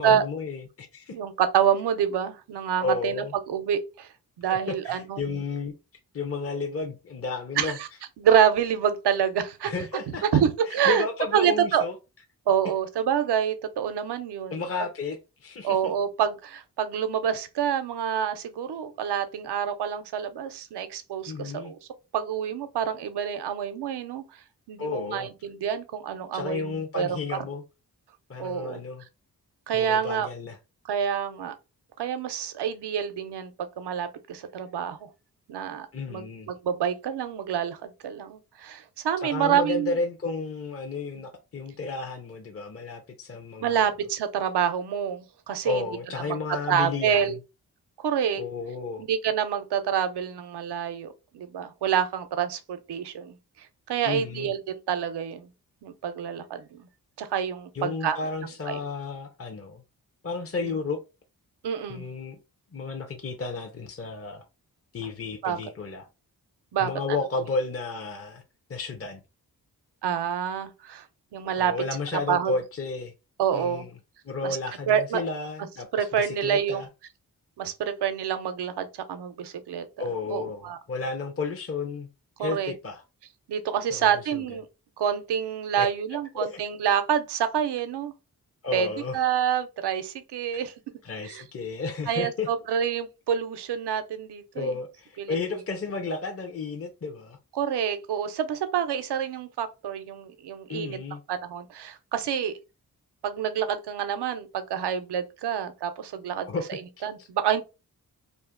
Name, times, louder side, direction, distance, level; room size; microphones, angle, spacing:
voice 1, 0.0-1.2 2.8-3.3 4.5-5.7 6.1-7.8 9.6-10.2 10.7-11.9 14.5-15.8 21.2-21.7 24.8-25.3 26.3-27.6 28.3-29.0 29.7-30.6 35.9-36.5 39.2-43.8 45.6-47.4 48.4-49.0 54.0-54.5 57.7-59.8 60.2-61.0 61.9-62.4 62.7-64.4 64.9-66.1 66.8-68.4 68.7-69.2 71.6-73.1 73.5-73.9 74.2-76.9 80.0-82.1 82.4-83.0 83.9-84.4 85.8-85.9 86.3-86.6 88.6-89.2 91.0-92.5 94.5-97.4 100.7-101.2 106.5-106.8 107.2-107.3, left 4 dB, 35° left, 0.8 m, -32 dB
voice 2, 1.1-4.1 4.4-5.2 7.6-7.9 8.2-9.7 10.2-11.1 11.3-11.8 12.5-14.6 15.6-21.8 22.1-24.2 24.7-27.4 28.4-28.8 29.7-30.3 30.9-31.6 32.0-33.5 33.8-35.1 35.5-40.0 43.6-45.8 46.3-46.4 46.7-47.4 48.0-48.4 49.0-53.4 53.9-55.5 55.8-56.9 57.2-58.2 58.7-58.8 60.6-60.7 61.6-62.0 65.4-65.6 66.7-67.2 70.0-71.1 71.3-71.7 72.3-72.5 73.4-73.9 74.4-74.6 74.9-75.2 75.9-76.9 77.6-80.8 82.4-82.7 83.5-84.7 85.0-88.1 88.7-88.9 89.1-90.7 91.2-91.4 92.1-94.8 95.2-95.4 97.5-101.0 101.3-102.5 103.2-107.6, right 8 dB, 80° right, 0.6 m, -27 dB
2.6 x 2.5 x 3.7 m
cardioid pair, 45°, 40 cm